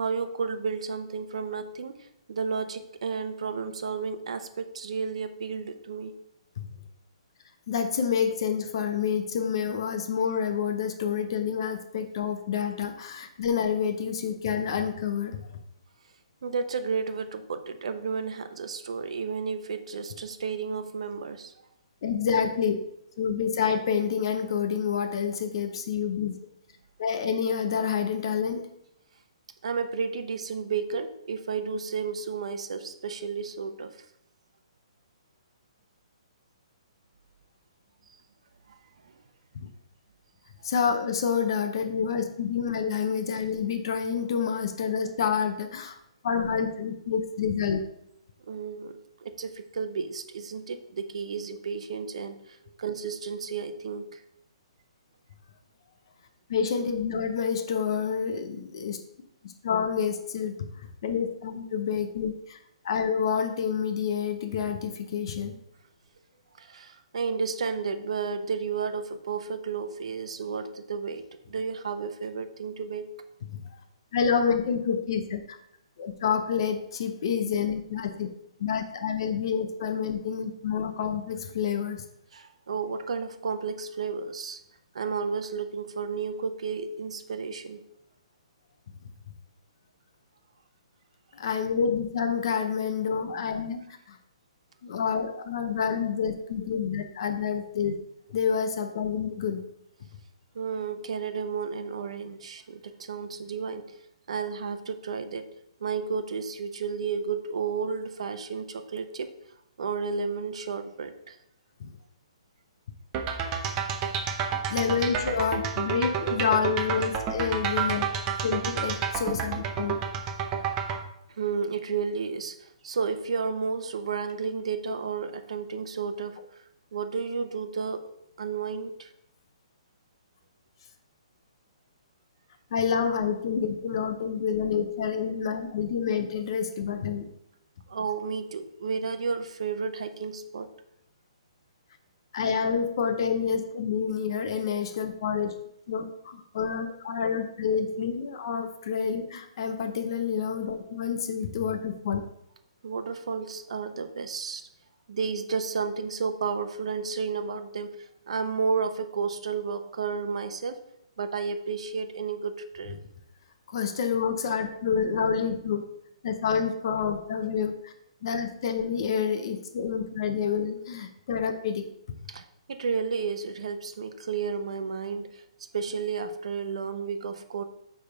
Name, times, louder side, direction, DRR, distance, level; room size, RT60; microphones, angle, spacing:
voice 1, 0.0-1.9 2.3-6.1 16.4-21.5 29.6-33.9 48.5-54.2 66.6-73.1 82.3-84.6 84.9-87.8 100.5-103.9 104.3-105.5 105.8-109.3 109.8-111.4 121.4-122.5 122.8-126.4 126.9-128.0 128.4-129.1 137.9-140.7 152.8-154.6 155.1-157.9 158.3-160.8 161.2-163.0 172.3-175.4 175.7-177.6, right 5 dB, 70° right, 9 dB, 0.8 m, -32 dB
voice 2, 7.7-15.6 22.0-22.8 23.2-26.3 27.0-28.7 39.5-39.7 40.6-46.0 46.2-47.8 56.5-59.0 59.4-62.6 62.8-65.5 73.5-73.6 74.1-75.6 76.0-78.3 78.6-82.0 91.3-94.2 94.8-97.9 98.3-99.6 111.8-111.9 114.7-118.1 118.4-120.0 132.7-137.3 142.3-145.5 145.9-152.2 163.7-165.8 166.2-167.9 168.2-171.9, left 7 dB, 50° left, 6 dB, 0.7 m, -28 dB
sound 1, 113.1-121.0, right 6 dB, 20° right, 0.6 m, -30 dB
8.9 x 3.5 x 5.1 m, 0.78 s
hypercardioid pair, 165°, 3 cm